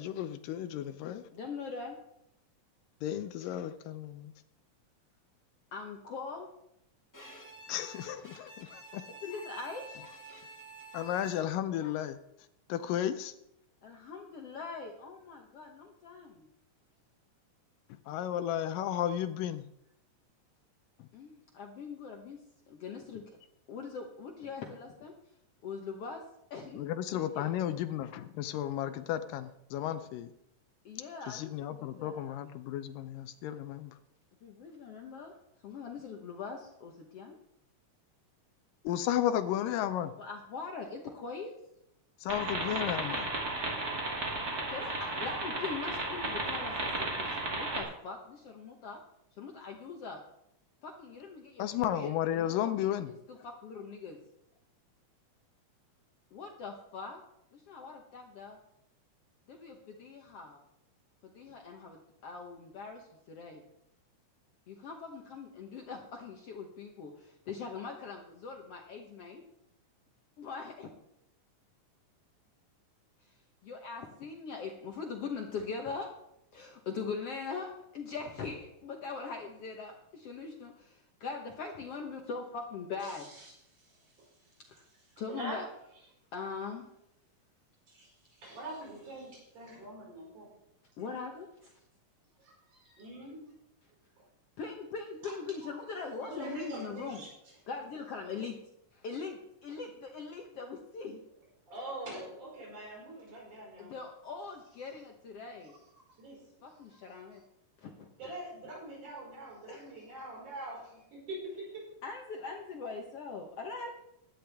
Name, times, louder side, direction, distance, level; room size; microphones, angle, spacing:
voice 1, 0.0-1.3 3.0-4.3 7.7-9.1 10.9-12.2 12.7-13.3 18.1-19.7 21.0-21.1 26.7-30.3 31.3-34.0 38.8-40.1 42.2-43.3 44.4-44.5 51.6-53.1, left 11 dB, 85° left, 2.3 m, -33 dB
voice 2, 1.3-2.0 5.7-6.5 9.2-10.1 13.8-16.5 21.1-22.4 22.7-23.4 23.7-25.1 25.6-26.2 26.5-26.9 27.1-27.5 30.8-32.3 34.4-35.3 35.6-37.4 40.2-41.6 44.5-49.0 49.4-50.2 50.8-54.2 56.3-57.2 57.5-58.6 59.5-60.6 61.2-63.6 64.7-69.4 70.4-70.9 73.3-73.4 73.6-76.1 76.5-83.3 84.7-84.8 85.2-85.6 86.3-86.9 91.0-91.7 94.6-97.2 97.7-98.6 98.9-101.2 103.8-105.8 106.6-107.4 107.8-108.1 109.7-109.9 112.0-113.9, left 5 dB, 60° left, 1.7 m, -42 dB
Bowed string instrument, 7.1-11.7, right 2 dB, 15° left, 0.7 m, -50 dB
sound 1, 42.3-47.8, right 2 dB, 30° right, 2.6 m, -34 dB
voice 3, 83.0-84.5 85.3-85.6 87.9-90.5 92.4-93.4 94.2-94.3 95.2-95.3 95.6-95.7 96.1-97.3 101.7-104.0 106.2-107.1 107.3-107.4 108.2-111.4 111.7-111.8, right 1 dB, 65° right, 6.5 m, -44 dB
16.0 x 11.5 x 3.5 m
omnidirectional pair, 3.8 m